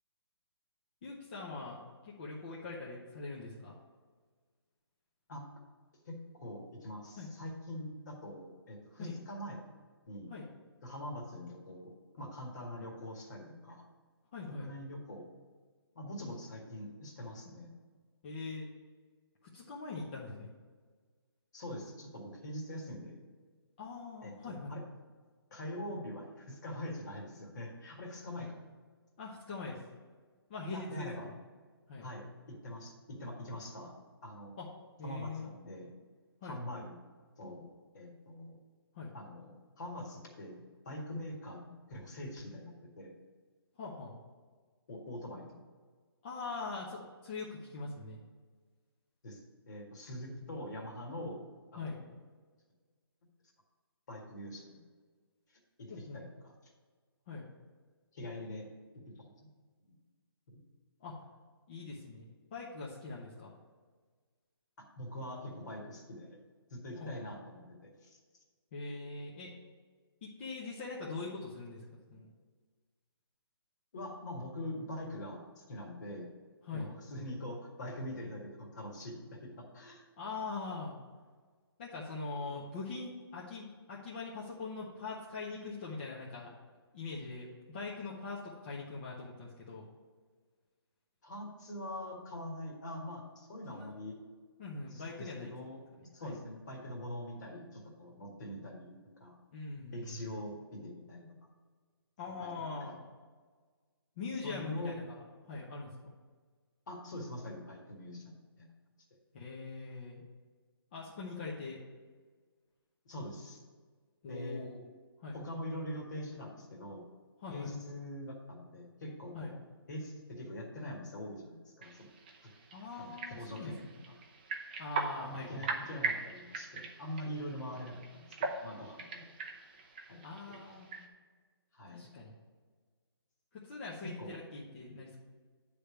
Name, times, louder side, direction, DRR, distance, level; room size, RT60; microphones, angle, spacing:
voice 1, 1.0-3.7 7.2-7.3 9.0-9.2 10.3-10.5 14.3-14.7 18.2-18.7 19.4-20.5 23.8-24.7 29.2-29.8 30.5-31.3 31.9-32.1 34.6-34.7 35.0-35.5 36.4-36.6 38.9-39.1 43.8-44.1 46.2-48.2 51.8-52.0 55.9-56.2 57.3-57.5 61.0-61.2 61.7-62.2 62.5-63.5 66.9-67.1 68.7-69.5 70.2-71.8 72.1-72.3 76.6-76.9 80.2-80.9 81.8-86.5 86.9-89.9 93.7-93.9 94.6-95.5 96.2-96.4 99.5-100.3 102.2-103.0 104.2-105.2 105.5-106.1 109.3-110.2 110.9-111.8 114.2-114.9 115.2-115.4 117.4-117.7 119.3-119.5 122.7-123.9 124.8-125.6 130.2-131.0 131.9-132.3 133.5-135.2, left 3 dB, 25° left, -6 dB, 0.9 m, -42 dB
voice 2, 6.1-9.6 10.1-10.3 10.8-13.8 14.6-15.3 16.0-17.7 21.5-23.2 24.2-24.8 25.5-28.6 30.7-31.3 32.0-33.9 34.2-34.5 35.0-35.9 36.4-36.9 37.4-37.7 37.9-38.6 39.1-43.1 44.9-45.6 49.2-49.4 49.7-51.4 51.7-52.1 54.1-54.8 55.8-56.5 58.1-58.7 58.9-59.3 59.9-60.0 64.8-66.4 66.7-68.2 73.9-76.3 76.7-80.0 91.2-94.2 94.9-95.8 96.1-99.4 99.9-101.3 102.3-103.0 104.4-105.0 106.9-108.7 113.1-113.6 114.3-114.6 115.3-117.0 117.5-119.6 119.9-122.1 122.4-122.5 123.0-123.8 125.2-129.3 130.1-130.2 130.5-130.6 131.7-132.1 134.0-134.4, left 1 dB, 45° left, 0 dB, 1.8 m, -43 dB
sound 1, 121.8-131.1, right 4 dB, 25° right, 0.6 m, -41 dB
9.7 x 3.4 x 6.9 m, 1.5 s
hypercardioid pair, 165°, 13 cm